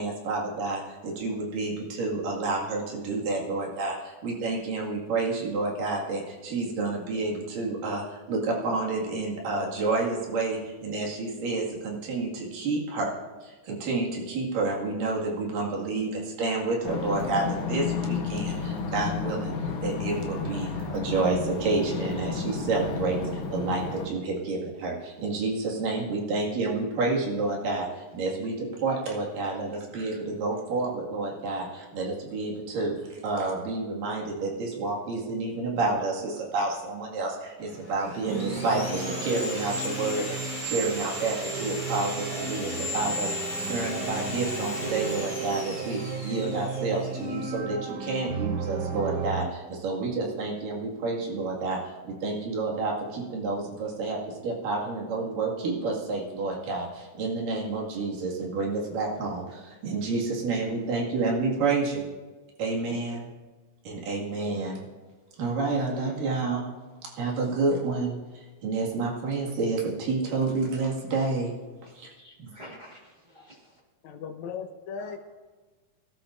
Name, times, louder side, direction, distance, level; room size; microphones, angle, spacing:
voice 1, 0.0-4.0 4.2-8.0 8.3-10.6 10.8-13.1 13.7-17.4 17.7-18.5 18.9-19.5 19.8-23.2 23.5-24.9 25.2-27.9 28.1-28.5 28.8-31.7 31.9-32.9 33.2-37.3 37.6-38.4 38.6-40.2 40.7-43.3 43.7-49.4 49.8-51.8 52.2-54.2 54.4-56.9 57.2-59.4 59.8-61.9 62.6-63.2 63.9-64.7 65.4-66.6 67.2-68.1 68.6-71.5, right 3 dB, 65° right, 3.7 m, -29 dB
sound 1, 16.8-24.1, left 5 dB, 85° left, 1.1 m, -32 dB
Sawing, 37.7-47.5, left 1 dB, 15° left, 3.6 m, -36 dB
sound 2, 38.2-49.5, right 4 dB, 85° right, 1.3 m, -34 dB
voice 2, 72.2-73.7 75.0-75.1, equal, 50° right, 0.5 m, -48 dB
voice 3, 74.0-75.2, left 6 dB, 70° left, 1.9 m, -37 dB
24.5 x 12.0 x 2.6 m
omnidirectional pair, 4.2 m